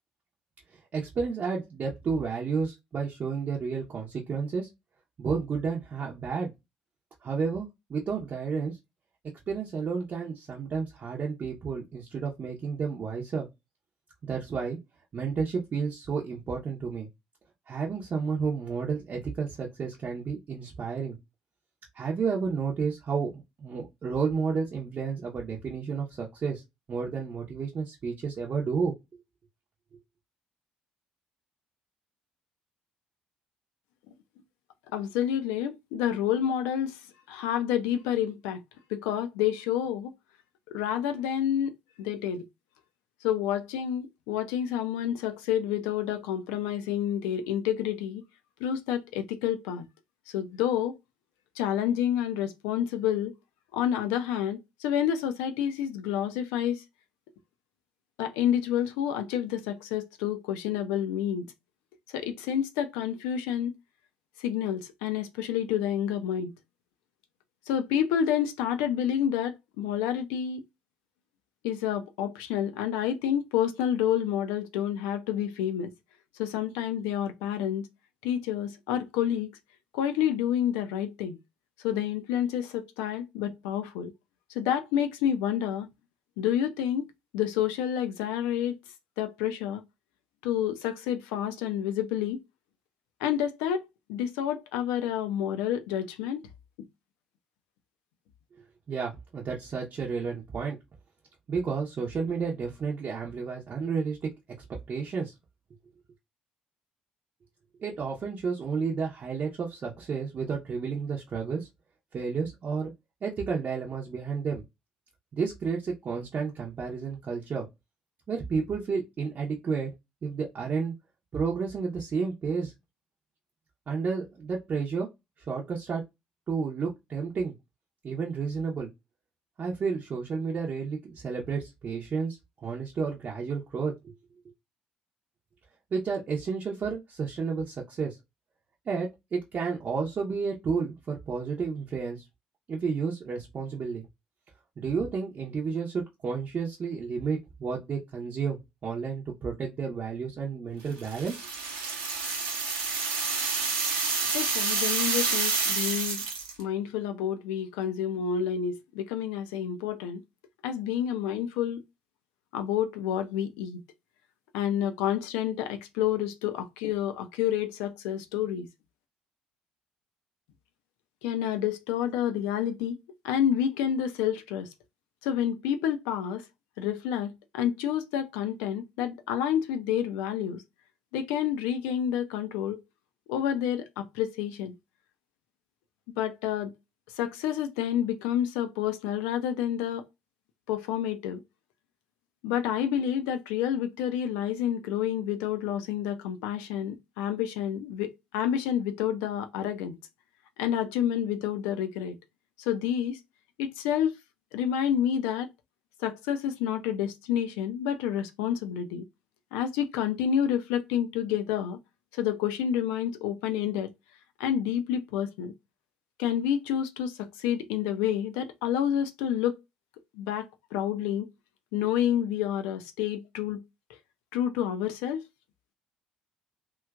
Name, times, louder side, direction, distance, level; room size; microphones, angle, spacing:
voice 1, 0.9-4.7 5.2-6.5 7.2-8.8 9.5-13.5 14.2-14.8 15.1-17.1 17.7-21.2 21.9-23.3 23.6-26.6 26.9-28.9 98.9-100.8 101.5-104.2 104.9-105.3 107.8-111.7 112.1-112.9 113.2-114.6 115.3-117.7 118.3-119.9 120.2-120.9 121.3-122.7 123.9-125.1 125.5-126.0 126.5-127.5 128.0-128.9 129.6-134.1 135.9-138.2 138.9-142.2 142.7-144.0 144.8-151.5, right 5 dB, 45° right, 0.8 m, -31 dB
voice 2, 34.9-37.0 37.3-38.6 38.9-40.1 40.7-41.7 42.0-42.5 43.2-48.2 48.6-49.9 50.3-51.0 51.6-53.3 53.7-56.8 58.2-61.5 62.1-63.7 64.4-66.5 67.7-70.7 71.6-75.9 76.4-77.9 78.2-79.5 79.9-81.4 81.8-84.1 84.5-85.9 86.4-88.8 89.2-89.8 90.4-92.4 93.2-96.5 154.3-156.2 156.6-160.2 160.6-161.8 162.5-163.8 164.5-168.7 171.2-173.0 173.2-174.7 175.2-176.4 176.8-180.6 181.1-182.8 183.3-184.7 186.2-186.7 187.2-190.1 190.7-191.4 192.4-200.0 200.6-202.2 202.6-203.2 203.6-204.2 204.5-205.5 206.0-209.0 209.5-211.8 212.1-213.9 214.4-215.5 216.2-219.6 220.2-221.3 221.7-223.6 224.3-225.2, left 10 dB, 70° left, 0.5 m, -29 dB
sound 1, 151.0-156.6, right 4 dB, 75° right, 0.8 m, -28 dB
3.1 x 2.3 x 2.2 m
figure-of-eight pair, 50°, 4 cm